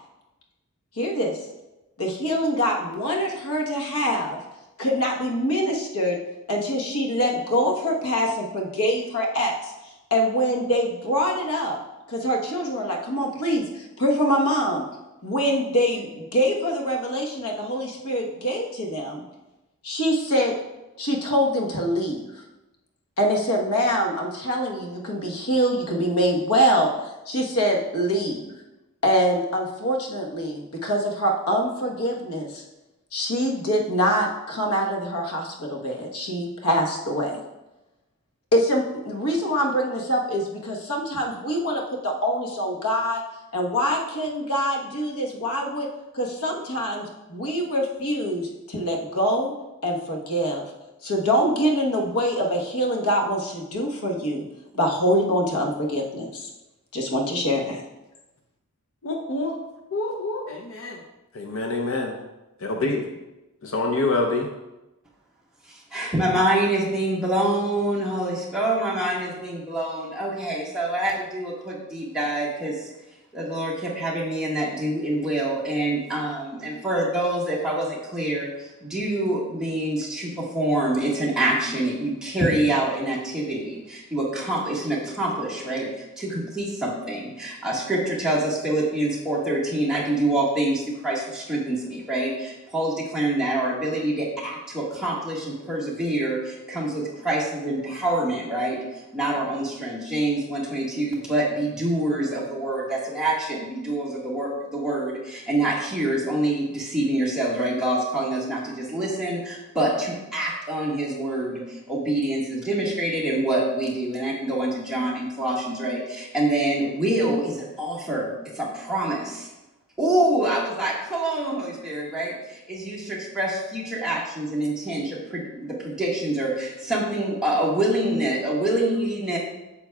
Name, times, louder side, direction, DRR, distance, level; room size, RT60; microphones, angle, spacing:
voice 1, 1.0-1.4 2.0-4.4 4.8-6.2 6.5-11.8 12.1-14.8 15.2-19.2 19.8-20.5 21.0-22.4 23.2-26.9 27.3-28.5 29.0-32.6 33.1-37.4 38.5-43.2 43.5-45.9 46.1-49.5 49.8-50.6 51.0-54.4 54.7-56.5 56.9-57.8, equal, 85° left, 0 dB, 1.2 m, -24 dB
voice 2, 59.0-59.6 59.9-61.0 61.3-62.2 62.6-63.0 63.6-64.5, left 2 dB, 65° left, 2 dB, 0.6 m, -26 dB
voice 3, 65.7-72.9 73.3-98.8 99.1-119.5 120.0-129.4, right 1 dB, 5° right, -6 dB, 1.6 m, -26 dB
8.9 x 7.1 x 2.3 m, 1.0 s
head